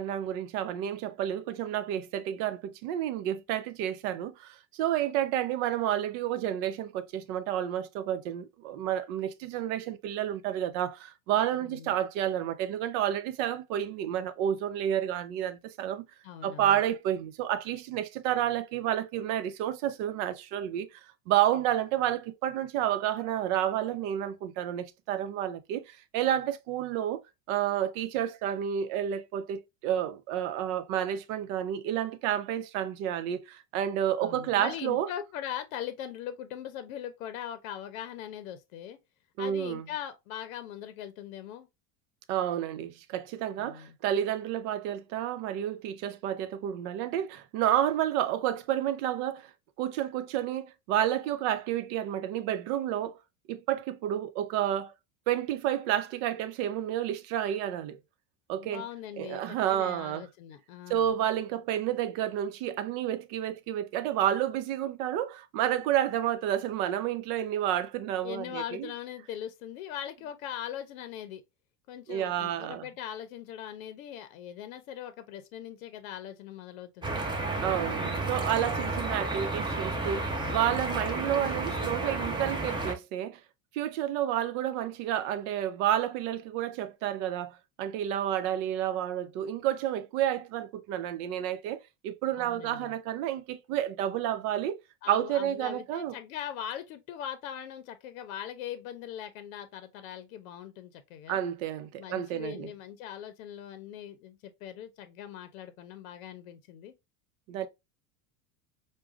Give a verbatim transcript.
దాని గురించి అవన్నీ ఏం చెప్పలేదు. కొంచెం నాకు ఎస్థెటిక్‌గా అనిపించింది. నేను గిఫ్ట్ అయితే చేశాను. సో, ఏంటంటే అండి మనం ఆల్రెడీ ఒక జనరేషన్‌కొచ్చేసినాం. అంటే ఆల్‌మోస్ట్ ఒక జన్ మన నెక్స్ట్ జనరేషన్ పిల్లలుంటారు గదా! వాళ్ళ నుంచి స్టార్ట్ చేయాలనమాట. ఎందుకంటే ఆల్రెడీ సగం పోయింది. మన ఓజోన్ లేయర్ గాని ఇదంతా సగం ఆహ్, అవునవును. పాడైపోయింది. సో, అట్‌లీస్ట్ నెక్స్ట్ తరాలకి వాళ్ళకి ఉన్న రిసోర్సెస్ నేచురల్‌వి బావుండాలంటే వాళ్ళకి ఇప్పటి నుంచే అవగాహన రావాలని నేననుకుంటాను. నెక్స్ట్ తరం వాళ్ళకి. ఎలా అంటే స్కూల్‌లో ఆహ్, టీచర్స్ కానీ ఆహ్, లేకపోతే ఆహ్, ఆహ్, ఆహ్, మేనేజ్‌మెంట్ గానీ ఇలాంటి క్యాంపెయిన్స్ రన్ చేయాలి. అండ్ ఒక అవును. మళ్ళీ క్లాస్‌లో ఇంట్లో కూడా తల్లిదండ్రులు, కుటుంబ సభ్యులకు కూడా ఒక అవగాహన అనేదొస్తే, అది హ్మ్. ఇంకా బాగా ముందరకెళ్తుందేమో! అవునండి. ఖచ్చితంగా హ్మ్. తల్లిదండ్రుల బాధ్యత మరియు టీచర్స్ బాధ్యత కూడా ఉండాలి. అంటే నార్మల్‌గా ఒక ఎక్స్‌పెరిమెంట్ లాగా కూర్చొని, కూర్చొని వాళ్ళకి ఒక యాక్టివిటీ అన్నమాట. నీ బెడ్‌రూమ్‌లో ఇప్పటికిప్పుడు ఒక ఇరవై ఐదు ప్లాస్టిక్ ఐటెమ్స్ ఏమున్నాయో లిస్ట్ రాయి అనాలి. ఓకే. బావుందండి. ఆ! చక్కని ఆలోచన. ఆ! సో, వాళ్ళింకా పెన్ను దగ్గర నుంచి అన్నీ వెతికి, వెతికి, వెతికి అంటే వాళ్ళు బిజీగుంటారు. మనకు కూడా అర్థమవుతది. అసలు మనం ఇంట్లో ఎన్ని వాడుతున్నాము ఎన్ని అనేది. వాడుతున్నామనేది తెలుస్తుంది. వాళ్ళకి ఒక ఆలోచననేది కొంచెం యాహ్! బుర్రపెట్టి ఆలోచించడం అనేది ఏదైనా సరే ఒక ప్రశ్న నుంచే కదా ఆలోచన మొదలవుతుంది. అవును. సో, అలా చిన్న చిన్న యాక్టివిటీస్ చేస్తూ, వాళ్ళ మైండ్‌లో అనేది స్లోగా ఇన్కల్కేట్ చేస్తే, ఫ్యూచర్‌లో వాళ్ళు గూడా మంచిగా అంటే, వాళ్ళ పిల్లలకి కూడా చెప్తారు గదా! అంటే ఇలా వాడాలి, ఇలా వాడొద్దు. ఇంకొంచెం ఎక్కువే అయితదనుకుంటున్నానండి నేనైతే. ఇప్పుడున్న అవునండి. అవగాహన కన్నా ఇంకెక్కువే డబుల్ అవ్వాలి. అవ్ అవుతేనే అవ్ గనక అవితే చక్కగా వాళ్ళ చుట్టూ వాతావరణం చక్కగా వాళ్ళకి ఏ ఇబ్బందులు లేకుండా తరతరాలకి బావుంటుంది చక్కగా. అంతే. అంతే. మంచిది అంతేనండి. అండి. మంచి ఆలోచనలు అన్నీ చెప్పారు. చక్కగా మాట్లాడుకున్నాం. బాగా అనిపించింది. ధన్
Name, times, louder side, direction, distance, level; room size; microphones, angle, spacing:
voice 1, 0.0-16.0 16.4-21.0 21.3-27.2 27.5-35.1 39.4-39.8 42.3-49.5 49.8-53.2 53.5-54.9 55.3-58.0 58.5-58.9 59.2-60.3 60.9-68.9 72.1-72.8 77.6-83.4 83.7-94.8 95.1-96.1 101.3-102.7 107.5-107.7, right 11 dB, 65° right, 0.7 m, -30 dB
voice 2, 11.6-12.0 16.2-16.8 34.2-39.0 39.4-41.7 43.6-43.9 58.6-61.1 68.2-71.4 71.9-77.2 92.4-92.9 95.0-101.4 102.0-106.9, left 10 dB, 80° left, 0.6 m, -41 dB
sound 1, 77.0-82.9, right 2 dB, 10° right, 0.8 m, -32 dB
4.8 x 2.2 x 2.4 m
supercardioid pair, 105°, 41 cm